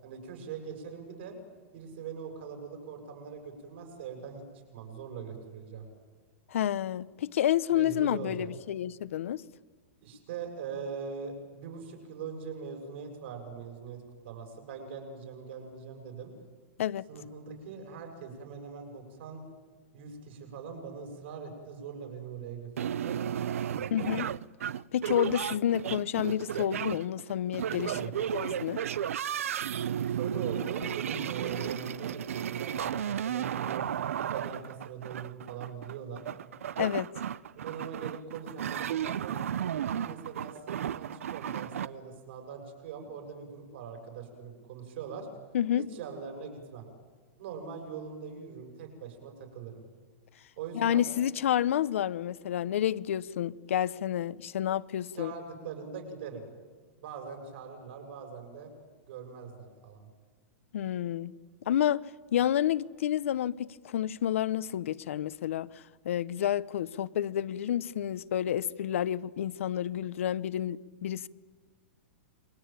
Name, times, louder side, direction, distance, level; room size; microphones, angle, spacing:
voice 1, 0.0-1.4 1.7-4.4 4.7-5.9 7.7-8.5 10.0-16.3 17.1-19.4 19.9-23.3 23.7-23.9 27.9-28.1 30.2-33.9 34.3-36.2 37.6-39.4 39.9-45.3 45.9-46.8 47.4-49.8 50.6-51.1 55.2-56.4 57.0-58.7 59.1-60.1, right 6 dB, 55° right, 7.1 m, -42 dB
voice 2, 6.5-9.4 16.8-17.0 23.9-24.3 24.9-27.9 28.3-28.8 36.8-37.1 45.5-45.9 50.7-55.3 60.7-61.3 61.7-62.0 62.3-65.7 66.0-71.3, left 11 dB, 70° left, 0.9 m, -29 dB
sound 1, 22.8-41.9, right 9 dB, 90° right, 0.7 m, -34 dB
28.0 x 22.5 x 9.0 m
supercardioid pair, 165°, 7 cm